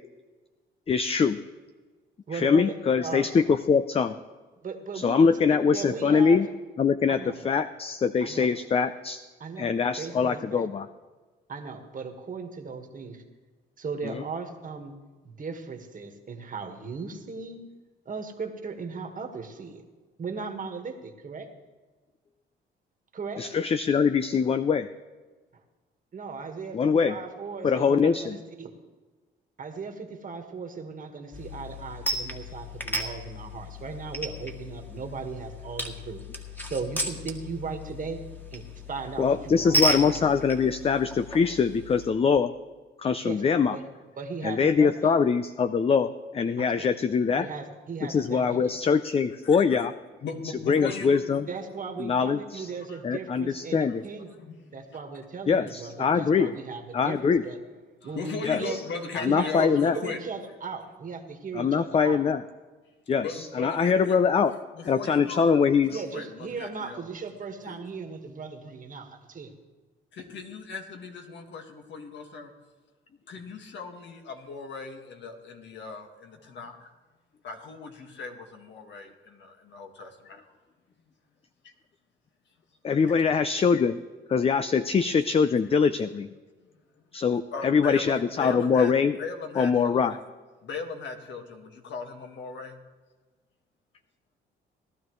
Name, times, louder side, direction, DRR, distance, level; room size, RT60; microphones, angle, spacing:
voice 1, 0.9-1.4 2.3-4.2 4.9-6.5 6.8-9.2 9.6-10.9 14.0-14.2 23.4-24.9 26.7-27.1 27.6-28.4 39.2-42.5 43.0-43.8 44.4-47.5 48.0-49.9 50.7-51.4 52.0-52.7 53.0-54.0 55.5-56.5 56.9-57.4 58.4-58.6 59.2-60.0 61.5-62.4 63.1-64.5 64.9-66.0 82.8-84.0 84.3-86.3 87.1-89.2 89.6-90.1, left 6 dB, 30° left, 12 dB, 0.5 m, -23 dB
voice 2, 2.3-2.8 3.0-3.3 4.6-5.4 5.7-6.4 7.1-7.4 8.2-8.5 9.4-10.7 11.5-13.2 13.8-14.9 15.2-17.6 18.1-19.8 20.2-21.5 23.1-23.6 26.1-28.7 29.6-36.4 36.7-38.2 38.5-40.3 43.2-43.4 43.7-43.8 44.2-45.1 46.6-46.9 47.4-48.8 51.5-54.3 54.7-57.6 58.0-58.8 59.2-62.2 65.9-69.5, right 4 dB, 45° right, 4 dB, 1.7 m, -37 dB
sound 1, 31.3-42.1, equal, 10° left, 1.7 m, -34 dB
voice 3, 49.4-49.8 50.2-51.4 52.9-53.0 54.3-54.8 58.0-60.2 63.2-64.3 64.7-67.1 67.7-67.8 70.1-72.5 73.3-76.9 77.4-80.5 81.6-81.7 87.5-88.9 89.2-90.2 90.6-92.8, left 4 dB, 65° left, 3 dB, 1.8 m, -38 dB
18.0 x 12.0 x 3.2 m, 1.3 s
cardioid pair, 90°, 20 cm